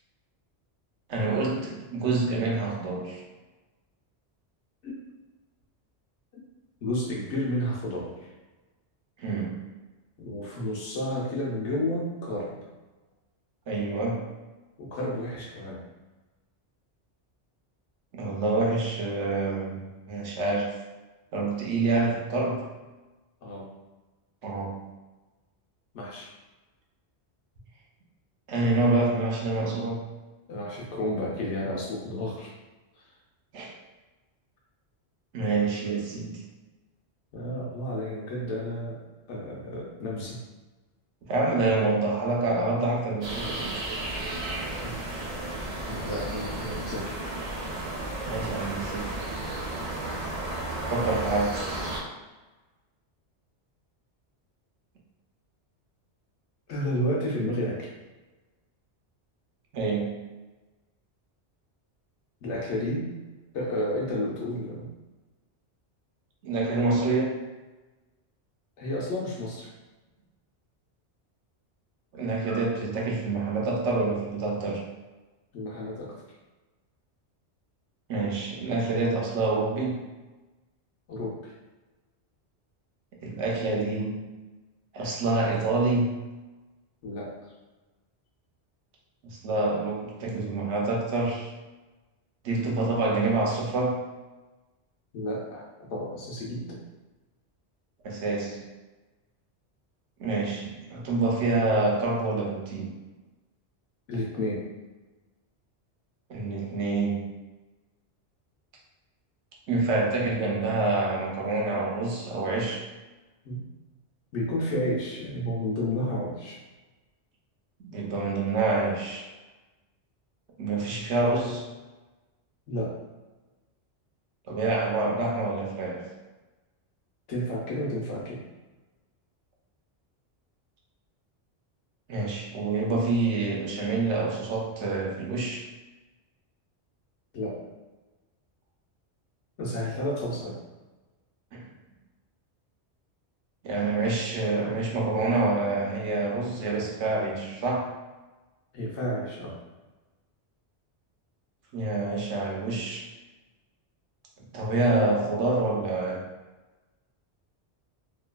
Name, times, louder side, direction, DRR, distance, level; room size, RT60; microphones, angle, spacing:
voice 1, 1.1-3.2 9.2-9.6 13.7-14.3 18.1-20.8 21.3-22.7 24.4-24.9 28.5-30.1 33.5-33.7 35.3-36.4 41.2-43.8 48.2-49.2 50.9-51.6 59.7-60.1 66.4-67.4 72.1-74.8 78.1-80.0 83.2-84.2 84.9-86.3 89.2-91.5 92.4-94.0 98.0-98.6 100.2-103.0 106.3-107.3 109.7-112.9 117.8-119.3 120.6-121.6 124.5-126.1 132.1-135.7 141.5-141.7 143.6-147.9 151.7-153.1 154.4-156.2, right 3 dB, 80° right, -1 dB, 0.9 m, -27 dB
voice 2, 6.8-8.3 10.2-12.6 14.8-15.8 23.4-23.7 25.9-26.3 30.5-32.5 37.3-39.0 39.3-40.4 44.8-44.9 45.3-47.3 56.7-57.9 62.4-63.1 63.5-64.9 68.8-69.7 75.5-76.2 81.1-81.5 87.0-87.3 95.1-96.8 104.1-104.6 113.4-113.6 114.3-116.6 122.7-122.9 127.3-128.4 137.3-137.6 139.6-140.6 148.7-149.6, left 1 dB, 80° left, -4 dB, 1.1 m, -31 dB
sound 1, 43.2-52.0, right 2 dB, 50° right, 0.5 m, -33 dB
2.8 x 2.4 x 2.2 m, 1.2 s
omnidirectional pair, 1.2 m